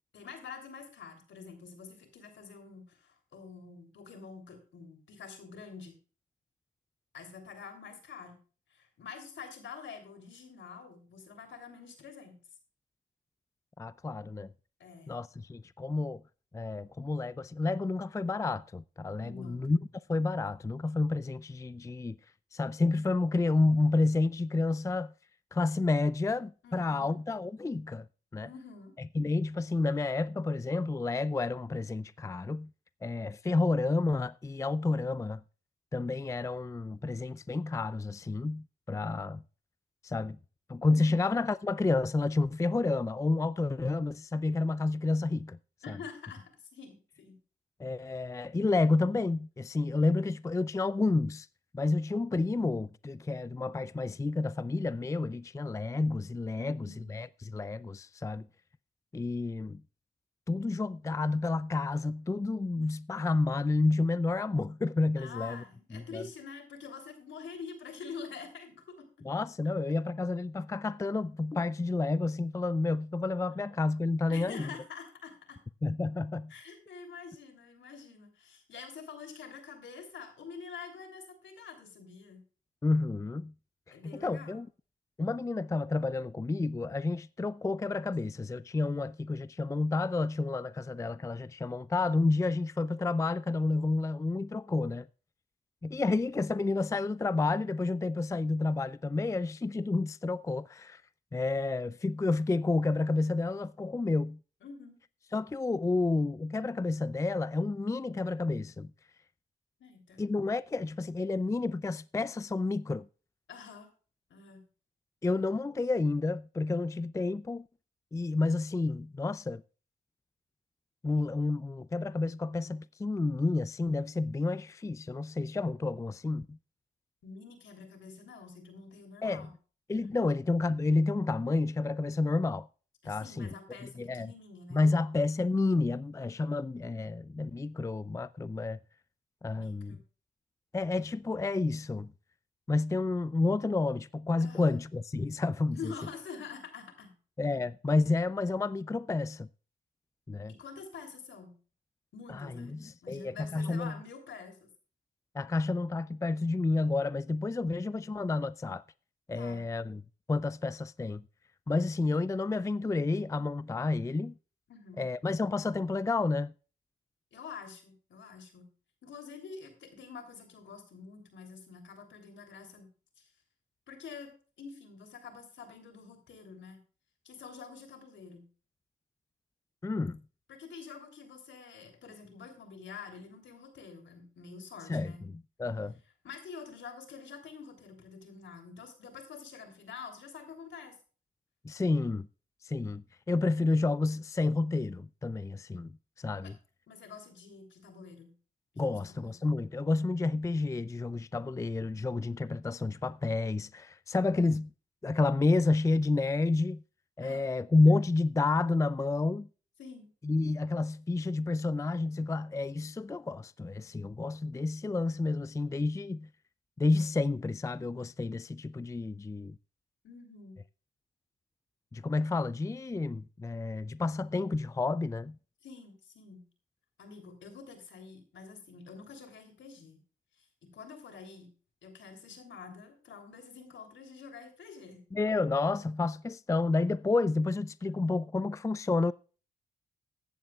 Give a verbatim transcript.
Tem mais baratos e mais caros. Por exemplo, se você quiser fazer um, um Pokémon, gr- um Pikachu grande, aí você vai pagar mais caro. Mas o site da Lego original, você não vai pagar menos de trezentos. Ah, claro, né? É, Nossa, gente, como, é, como Lego, assim, Lego nunca foi barato, tá? Lego nunca. nunca foi barato, nunca foi um presente de, de, sabe, sempre foi um, cri- um, um presente de criança classe média para Uhum, alta ou rica, né? uhum, É que nem, tipo assim, na minha época, por exemplo, Lego era um presente caro, é, Ferrorama e Autorama também eram presentes bem caros, assim, para sabe? Quando você chegava na uhum. casa de uma criança, ela tinha um ferrorama ou um autorama, você sabia que era uma casa de criança rica, sabe? Sim, sim. É, e Lego também. Assim, eu lembro que tipo, eu tinha alguns, mas eu tinha um primo que, que é de uma parte mais rica da família, meu, ele tinha Legos e Legos e Legos e Legos, sabe? E tudo jogado pela casa, tudo esparramado, ele não tinha o menor amor por aqueles Legos, Ah, é sabe? triste, né? Porque você morreria por aquele Lego. Nossa, não, eu ia pra casa dele pra ficar catando parte de Lego, assim, falando, meu, o que que eu vou levar pra minha casa, porque ele não tá nem aí, né? Eu imagino, eu imagino. E aí você falou de quebra-cabeça, o mini Lego é nessa pegada, sabia? Uhum. É bem Então, legal. eu, uma menina que tava trabalhando comigo, a gente trocou quebra-cabeças. Eu tinha um aqui que eu já tinha montado, ela tinha um lá na casa dela que ela já tinha montado. Um dia a gente foi pro trabalho, cada um levou um, le- um e trocou, né? E aí que essa menina saiu do trabalho, depois de um tempo eu saí do trabalho também, a gente não destrocou. É, fico- eu fiquei com o quebra-cabeça dela, ela ficou com o meu. Uhum. Só que o, o, o quebra-cabeça dela é um mini quebra-cabeça. Eita. E não é que, é, tipo assim, ele é mini porque as peças são micro. Aham. Aham. Eu não montei ainda, porque eu não tive tempo. E, mas assim, nossa, um, um- um quebra-cabeça com a peça pequenininha, assim, deve ser bem mais difícil. Eu não sei, você já montou algum assim? Mini quebra-cabeça, não, sempre montei o É, normal. ele, não, ele tem um, cab- ele tem um tamanho de quebra-cabeça normal, tá? Sim, mas Assim, a peça é ele é, pequenininha, né? mas a peça é mini, é, é, chama, é, é micro, macro, é, Micro. é, é tipo, é isso. Mas tem um, um outro nome, tipo, quase Aham. quântico, assim, sabe? Vamos dizer assim. Nossa! É, mas é, mas é uma micropeça, E né? quantas peças são? Muitas, Ah, eu né? não sei, Imagina, é que a deve ser, caixa sei lá, não, mil peças. a caixa não tá aqui perto de mim agora, mas depois eu vejo e vou te mandar no WhatsApp, Tá. é, quantas peças tem. Mas assim, eu ainda não me aventurei a montar ele, Uhum. é, mas é um passatempo legal, né? Eu acho, eu acho. Inclusive, eu te- tem uma coisa que eu gosto muito, mas assim, acaba perdendo a graça. Porque, enfim, você acaba sabendo do roteiro, né? Que são jogos de tabuleiro. Hum, Porque tem jogo que você, por exemplo, o Banco Imobiliário, ele não tem um roteiro, é meio sorte, certo. né? Aham. Mas tem outros jogos que ele já tem um roteiro pré-determinado. Então, se- depois que você chegar no final, você já sabe o que acontece. Sim, sim. Eu prefiro jogos sem roteiro também, assim, sabe? Mas, mas você gosta de, de tabuleiro? Jogos de Gosto, tabuleiro? gosto muito. Eu gosto muito de R P G, de jogos de tabuleiro, de jogo de interpretação de papéis. Sabe aqueles, aquela mesa cheia de nerd, Ah, é, com um monte de dado na mão sim. e aquelas fichas de personagem, sei lá. É isso que eu gosto. É assim, eu gosto desse lance mesmo, assim, desde, desde sempre, sabe? Eu gostei desse tipo de, de, Uhum. de como é que fala? De, é, de passatempo, de hobby, né? Sim, sim. Amigo, eu vou ter que sair, mas assim, eu nunca joguei R P G. E quando eu for aí, eu quero ser chamada para um desses encontros de jogar R P G. Meu, nossa, faço questão. Daí depois, depois eu te explico um pouco como que funciona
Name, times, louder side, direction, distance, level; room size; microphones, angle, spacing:
voice 1, 0.1-6.0 7.1-8.4 8.7-12.4 14.8-15.2 19.2-19.6 26.6-27.2 28.4-28.9 40.9-41.3 45.8-47.4 56.6-57.1 65.2-69.1 74.3-75.6 76.5-82.4 83.9-84.6 104.6-105.0 109.8-110.2 113.5-113.9 114.3-114.6 127.2-129.5 133.0-134.8 139.5-140.0 144.4-144.8 145.7-147.1 150.5-151.6 152.1-154.7 159.3-159.6 164.7-165.0 167.3-168.7 169.0-172.9 173.2-173.3 173.9-176.8 177.2-178.5 180.5-185.2 186.2-190.9 196.4-196.5 196.9-198.3 198.7-199.4 207.2-207.5 209.8-210.1 220.0-220.6 225.6-226.4 227.0-230.0 230.4-231.5 231.8-235.0, left 5 dB, 75° left, 3.1 m, -47 dB
voice 2, 13.8-14.5 15.1-16.2 16.5-19.8 20.1-22.2 22.5-25.1 25.5-28.1 28.3-28.5 29.1-32.7 33.0-35.4 35.9-39.4 40.0-40.4 40.7-45.6 45.9-46.0 47.8-51.5 51.7-58.5 59.1-59.8 60.5-65.6 65.9-66.2 69.2-74.8 75.8-76.5 82.8-83.5 84.0-84.7 85.2-95.1 95.8-101.0 101.3-104.4 105.3-108.9 110.2-113.1 115.2-117.7 118.1-119.6 121.0-126.6 129.2-129.5 129.9-132.7 133.1-133.5 133.8-134.3 134.7-138.8 139.4-140.0 140.7-142.1 142.7-145.8 147.4-149.5 150.3-150.5 152.3-153.9 155.3-158.8 159.3-160.0 160.3-161.2 161.7-164.4 165.0-166.5 179.8-180.2 184.9-185.1 185.6-185.9 191.6-192.3 192.6-196.5 198.8-204.7 205.0-206.8 207.2-209.5 210.2-216.3 216.8-219.6 221.9-225.4 235.1-239.1, left 3 dB, 15° left, 0.4 m, -30 dB
15.0 x 11.5 x 2.3 m
supercardioid pair, 45°, 20 cm